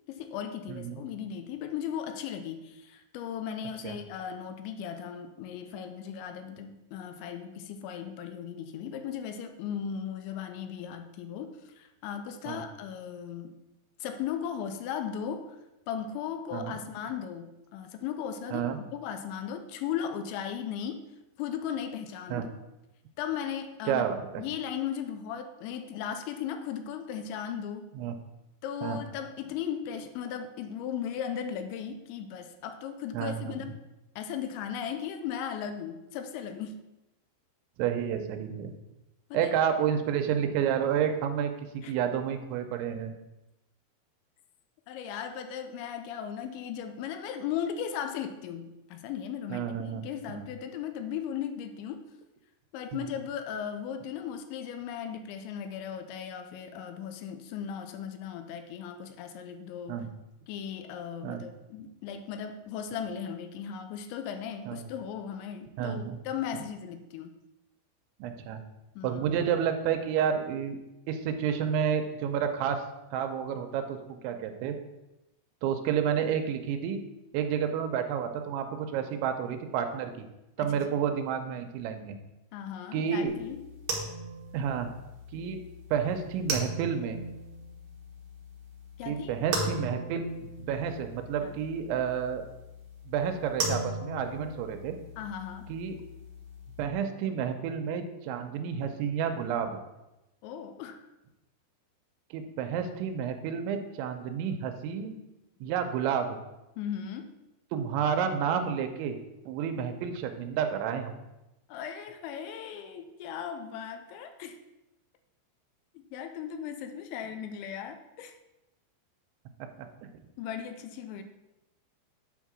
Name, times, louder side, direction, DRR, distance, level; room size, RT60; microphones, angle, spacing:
voice 1, 0.1-13.6 14.0-15.6 15.9-18.7 18.9-21.0 21.4-22.5 23.2-24.0 24.4-27.9 28.6-33.7 34.2-36.8 39.3-39.6 41.8-41.9 44.9-52.0 52.7-60.0 60.5-67.3 69.0-69.4 80.6-80.9 82.5-83.6 89.0-89.4 91.4-91.6 95.2-95.7 100.4-101.0 106.8-107.3 111.7-114.6 115.9-118.4 120.4-121.2, left 8 dB, 80° left, 8 dB, 2.9 m, -37 dB
voice 2, 0.7-1.0 3.8-4.0 12.5-12.6 16.5-16.8 18.5-18.8 22.3-22.4 23.9-24.4 27.9-28.1 28.8-29.0 33.1-33.6 37.8-38.7 39.3-43.1 49.5-50.5 52.9-53.1 59.9-60.1 61.2-61.4 64.7-64.9 65.8-66.2 66.5-66.6 68.2-68.6 69.0-70.8 71.1-72.8 73.1-74.8 75.6-77.0 77.3-80.3 80.6-82.2 82.9-83.4 84.5-84.9 85.3-85.6 85.9-87.2 89.1-90.2 90.7-92.4 93.1-95.0 95.7-96.0 96.8-99.8 102.3-105.2 105.6-106.4 107.7-109.2 109.5-111.2 119.6-119.9, right 8 dB, 85° right, 7 dB, 3.0 m, -30 dB
sound 1, 83.3-96.8, right 2 dB, 65° right, 2.5 m, -38 dB
8.3 x 3.6 x 6.1 m, 0.96 s
omnidirectional pair, 5.3 m